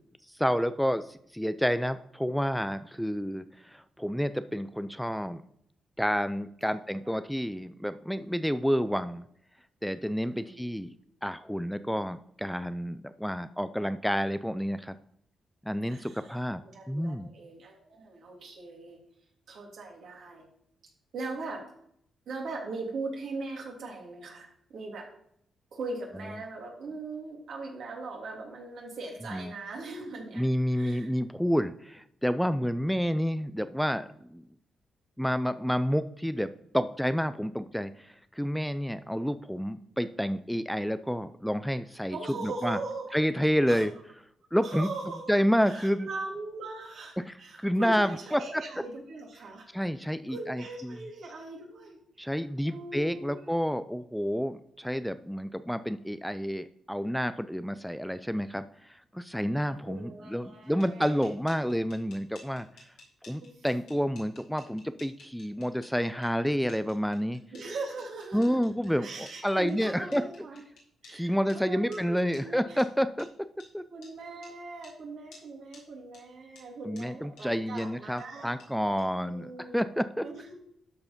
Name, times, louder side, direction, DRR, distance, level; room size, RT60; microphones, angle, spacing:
voice 1, 0.4-5.4 6.0-9.2 9.8-10.9 11.2-14.9 15.7-16.6 16.9-17.3 29.3-29.5 30.3-34.4 35.2-42.8 43.1-43.9 44.5-44.9 45.3-46.1 47.2-48.6 49.7-51.0 52.2-62.7 63.3-67.4 68.3-70.3 71.1-73.3 73.7-73.9 76.8-80.2, equal, ahead, 12 dB, 0.4 m, -29 dB
voice 2, 10.3-10.8 15.9-19.0 19.5-20.5 21.1-21.6 22.3-25.0 25.7-30.4 30.7-31.1 42.1-43.1 43.7-43.9 44.6-45.3 45.6-49.7 50.3-52.0 52.3-53.5 59.7-61.3 67.5-68.6 69.0-70.6 71.0-72.8 73.9-78.5 79.1-79.8 80.2-80.5, right 3 dB, 70° right, -1 dB, 3.0 m, -40 dB
sound 1, 60.6-71.2 71.5-71.6 71.9-72.0 72.3-72.4 72.8-72.9 73.2-73.3 73.6-73.7 74.0-74.1 74.4-74.5 74.8-75.0 75.3-75.4 75.7-75.8 76.1-76.2 76.6-76.7 77.0-77.1 77.4-77.5 77.8-77.9 78.2-78.3 78.6-78.7 79.0-79.1, left 3 dB, 85° left, 3.3 m, -53 dB
12.5 x 4.8 x 5.3 m, 0.71 s
supercardioid pair, 65°, 0 cm